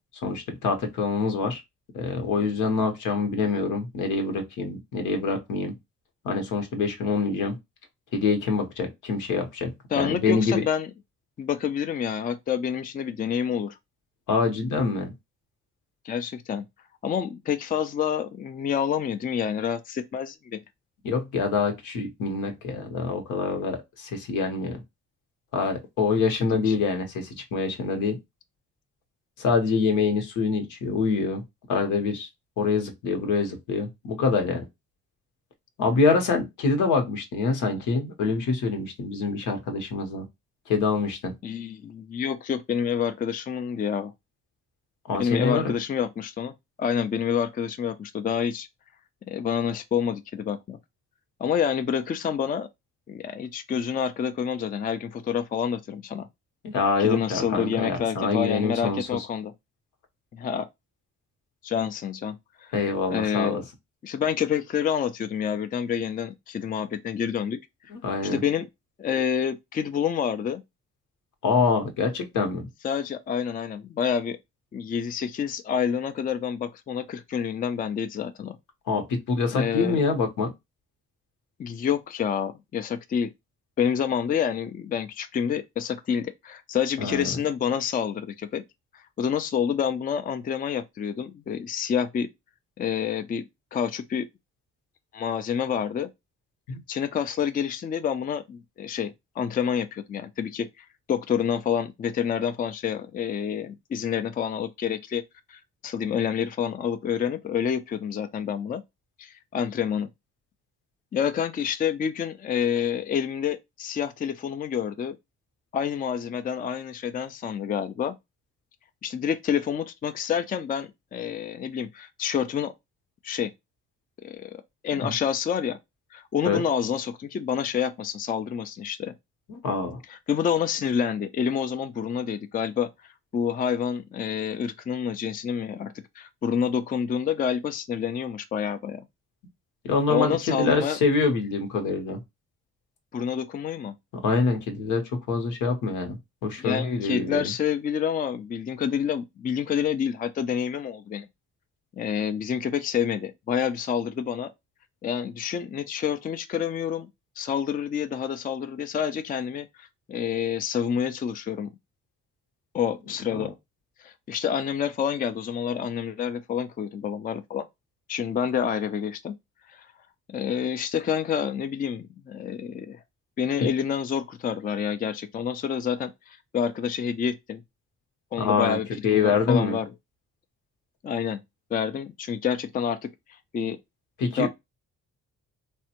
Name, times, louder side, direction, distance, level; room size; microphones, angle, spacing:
voice 1, 0.2-1.6 1.9-5.7 6.2-7.6 8.1-10.6 14.3-15.1 21.0-24.8 25.5-28.2 29.4-31.4 31.7-32.3 32.6-34.7 35.8-40.2 40.7-41.3 45.1-45.7 56.7-59.2 62.7-63.6 67.9-68.4 71.4-72.7 78.9-80.5 87.0-87.4 96.7-96.8 125.0-125.1 126.4-126.6 129.5-130.0 139.8-142.2 144.2-146.2 146.4-147.5 163.3-163.5 178.4-178.8 179.0-179.8 184.2-184.5, left 4 dB, 85° left, 0.9 m, -25 dB
voice 2, 9.9-10.9 11.4-13.8 16.0-16.7 17.0-20.6 26.5-26.7 41.4-44.1 45.2-46.5 46.8-48.7 49.2-50.8 51.4-52.7 53.1-56.3 57.0-59.5 60.3-60.7 61.6-62.7 63.1-63.6 64.0-67.6 68.2-68.7 69.0-70.6 72.8-74.4 74.7-78.6 79.5-80.0 81.6-83.3 83.8-88.6 88.9-92.3 92.8-93.4 93.7-94.3 95.1-96.1 96.9-105.2 105.5-108.8 109.2-110.1 111.1-115.2 115.7-118.2 119.0-122.7 123.2-123.5 124.2-124.5 124.8-125.8 126.1-129.1 130.1-132.9 133.3-139.0 140.1-141.0 143.1-143.9 146.6-151.3 152.0-154.5 155.0-157.1 157.4-161.7 162.7-163.5 164.0-167.7 168.1-169.3 169.7-169.9 170.3-173.0 173.4-177.6 178.3-179.9 181.0-181.4 181.7-183.1 183.5-183.8 184.4-184.5, left 8 dB, 30° left, 0.4 m, -28 dB
3.3 x 2.1 x 2.8 m
cardioid pair, 90°, 30 cm